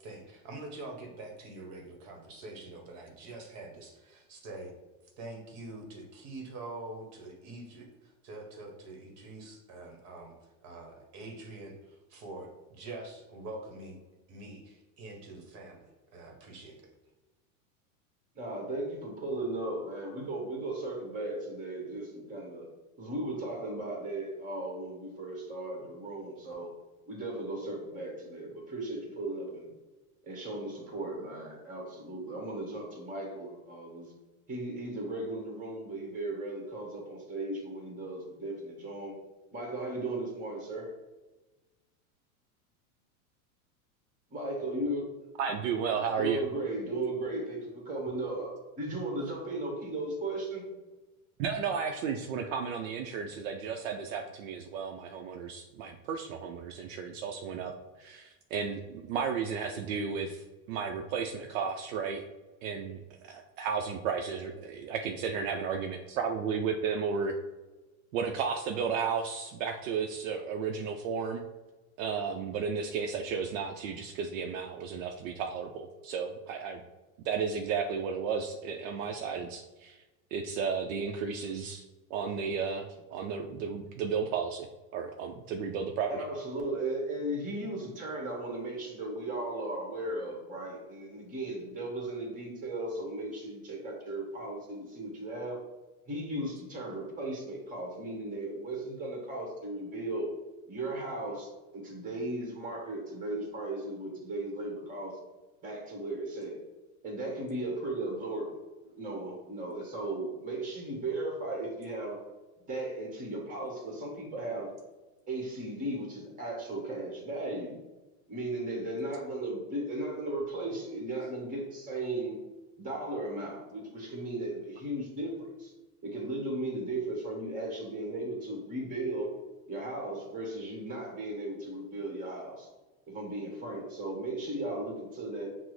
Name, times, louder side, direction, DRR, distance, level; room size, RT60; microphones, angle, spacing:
voice 1, 0.0-4.7 5.2-10.3 10.6-14.0 14.3-16.8, right 2 dB, 40° right, 1 dB, 1.0 m, -45 dB
voice 2, 18.3-22.7 23.0-26.7 27.1-29.7 30.2-34.1 34.5-39.1 39.5-40.9 44.3-45.3 46.2-48.5 48.8-50.6 86.1-95.6 96.1-100.3 100.7-105.2 105.6-106.6 107.0-108.6 108.8-112.2 112.7-114.7 115.3-117.8 118.3-122.4 122.8-125.7 126.0-129.3 129.7-132.7 133.1-135.5, right 2 dB, 20° right, 0 dB, 1.1 m, -36 dB
voice 3, 45.4-46.4 51.4-62.2 62.6-67.3 68.1-71.4 72.0-76.8 77.2-80.0 80.3-81.8 82.1-84.7 84.9-86.2, right 6 dB, 65° right, 4 dB, 0.5 m, -33 dB
5.9 x 2.0 x 3.1 m, 1.1 s
supercardioid pair, 135°, 43 cm